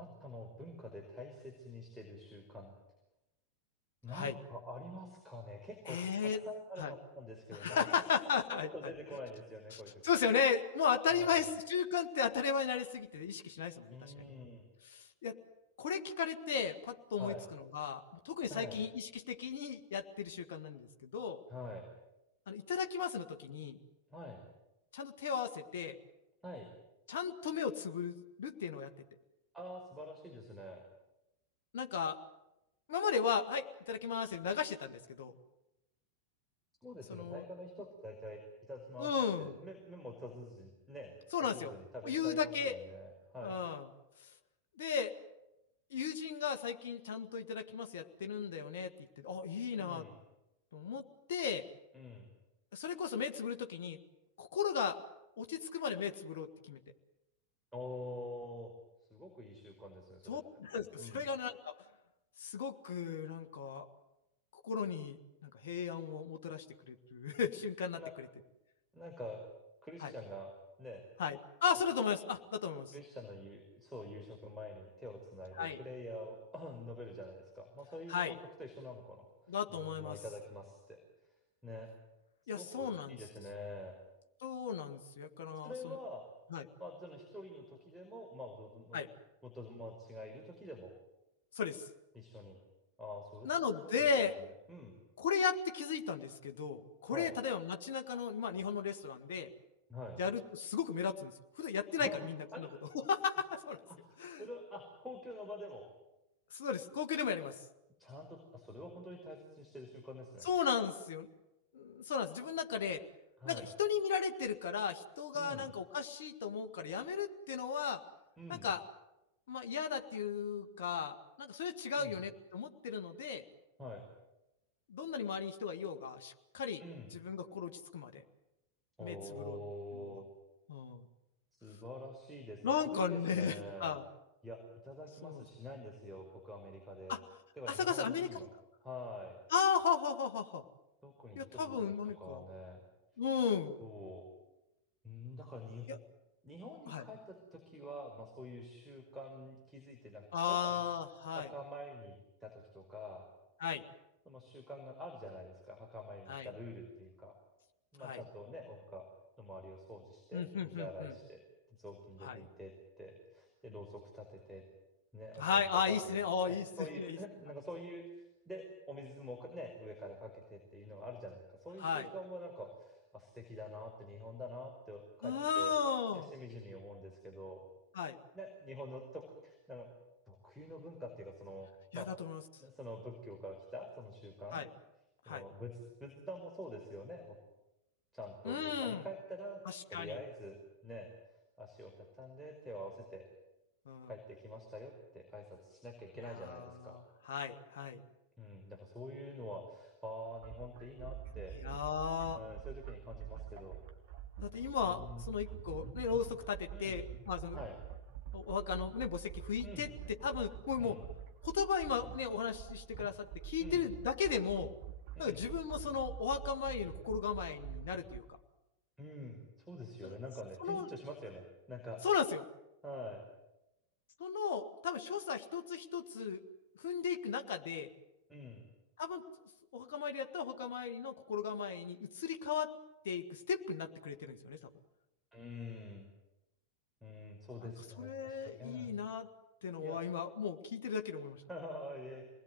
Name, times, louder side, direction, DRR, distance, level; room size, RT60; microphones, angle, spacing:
voice 1, 0.0-2.7 4.0-7.8 8.5-10.0 11.1-11.5 13.9-14.7 17.2-17.4 18.5-18.8 21.5-21.9 24.1-24.4 26.4-26.7 29.5-30.8 36.8-41.1 41.4-43.6 49.7-50.2 51.9-52.3 57.7-58.7 59.1-60.4 61.0-61.2 67.9-68.1 68.9-69.4 69.8-70.5 70.8-71.0 72.9-81.0 81.6-81.9 82.5-84.0 85.6-86.3 86.8-89.0 89.4-90.9 92.1-92.6 93.0-93.5 93.8-94.9 97.0-97.3 99.9-100.2 102.0-102.7 103.9-105.9 108.0-110.5 113.4-113.7 115.3-115.7 118.4-118.7 121.9-122.2 123.8-124.0 126.8-127.1 129.0-130.3 131.6-134.0 134.4-137.2 137.6-138.5 138.8-139.4 141.0-141.8 142.2-142.8 143.8-144.3 145.0-145.9 146.4-150.8 151.3-153.3 154.3-157.3 157.9-159.1 159.4-161.4 161.7-164.6 165.1-166.2 166.4-175.7 176.1-177.7 178.3-179.9 180.3-182.1 182.6-184.6 185.3-187.4 188.1-191.1 191.6-193.3 194.1-197.0 198.4-201.6 202.3-203.8 204.8-205.3 206.7-207.0 207.5-207.8 209.6-209.9 210.8-211.0 213.6-213.9 215.2-215.5 219.0-222.0 222.8-223.2 228.3-228.6 235.3-236.1 237.0-239.0 239.8-240.0 241.5-242.3, left 1 dB, 5° right, 2 dB, 5.2 m, -47 dB
voice 2, 5.9-6.4 6.8-6.9 7.6-8.7 9.7-14.1 14.9-15.4 15.8-21.4 22.5-23.8 24.9-26.0 27.1-28.9 31.7-32.2 32.9-35.3 37.1-37.4 39.0-39.6 41.3-41.7 42.0-42.8 43.4-43.9 44.8-45.1 45.9-48.9 49.2-50.0 50.7-51.0 51.3-51.6 52.7-54.0 54.4-55.0 55.4-56.8 60.3-61.7 62.4-63.9 64.5-65.2 65.4-68.3 70.0-70.1 71.2-72.9 75.6-75.8 78.1-78.3 79.5-80.2 82.5-83.2 84.4-86.0 86.5-86.6 88.9-89.1 91.5-91.8 93.4-94.4 95.2-99.5 100.2-101.3 101.6-102.7 102.9-103.8 104.2-104.4 106.5-107.5 110.4-111.3 111.7-113.0 113.4-118.0 118.5-118.8 119.5-123.4 124.9-126.8 127.1-128.2 129.0-129.6 129.9-130.1 130.7-131.0 132.6-134.0 135.2-135.4 137.1-137.2 137.7-138.3 139.5-140.6 141.3-142.4 143.2-143.8 145.9-146.0 146.9-147.0 150.3-151.5 153.6-153.8 156.3-156.5 158.0-158.2 160.3-161.1 162.2-162.4 165.4-167.2 171.8-172.1 175.2-176.3 177.9-178.2 181.9-182.4 184.5-184.7 185.3-185.4 188.4-189.0 189.6-190.2 193.9-194.1 196.4-198.0 201.5-202.4 204.4-207.6 208.3-209.9 210.2-211.0 211.4-214.7 215.2-218.2 220.0-220.2 220.6-220.9 222.0-222.4 224.2-226.4 226.8-227.9 229.0-229.2 229.7-232.7 233.0-234.6 237.6-237.7 238.0-239.3 239.6-241.4, left 7 dB, 60° left, 6 dB, 1.7 m, -36 dB
sound 1, 200.4-218.2, right 10 dB, 50° right, 2.6 m, -47 dB
27.5 x 20.5 x 9.5 m, 0.93 s
figure-of-eight pair, 90°, 0 cm